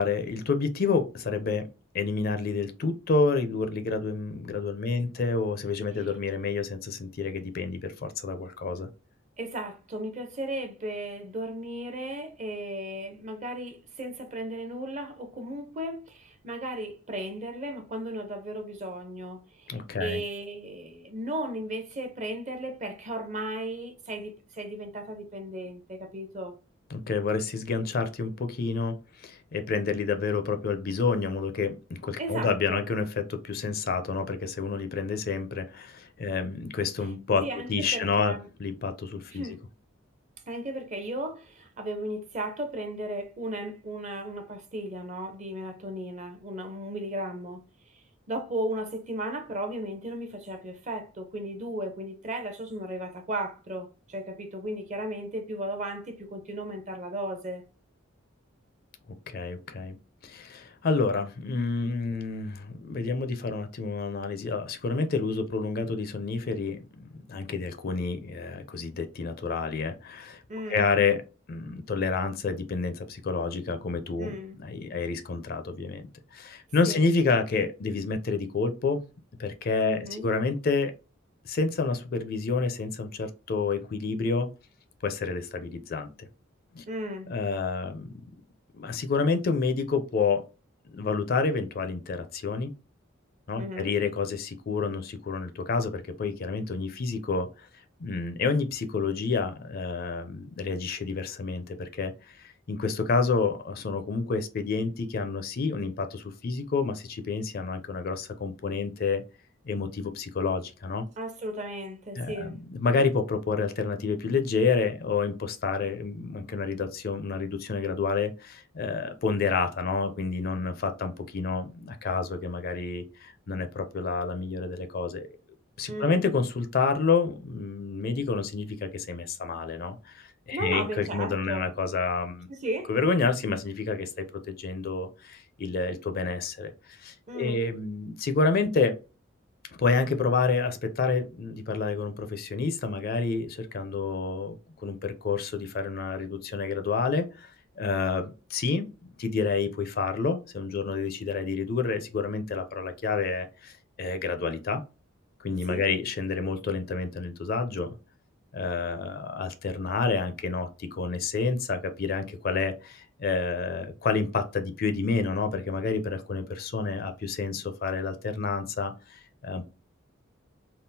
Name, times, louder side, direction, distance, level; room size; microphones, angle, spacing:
voice 1, 0.0-1.7 1.9-8.9 19.7-20.2 26.9-37.4 37.7-38.3 38.6-39.6 59.3-60.0 60.2-70.4 70.7-71.2 71.5-74.3 74.6-79.0 79.4-80.9 81.4-84.5 85.0-86.3 86.7-86.8 87.3-88.1 88.7-90.4 90.9-92.7 93.5-109.2 109.6-111.0 112.2-125.3 125.8-132.5 132.9-138.9 139.8-147.5 147.8-148.9 149.2-154.8 155.4-157.9 158.5-169.6, left 4 dB, 50° left, 0.4 m, -29 dB
voice 2, 9.4-26.6 32.2-32.9 37.4-38.5 39.3-39.6 40.5-47.6 48.3-57.6 70.5-70.9 74.2-74.6 76.8-77.0 79.8-80.3 86.9-87.3 93.6-94.0 111.2-112.6 125.9-126.2 130.5-131.7 132.5-132.9 137.3-137.6 155.7-155.8, right 1 dB, 35° right, 0.6 m, -35 dB
3.6 x 2.3 x 2.6 m
head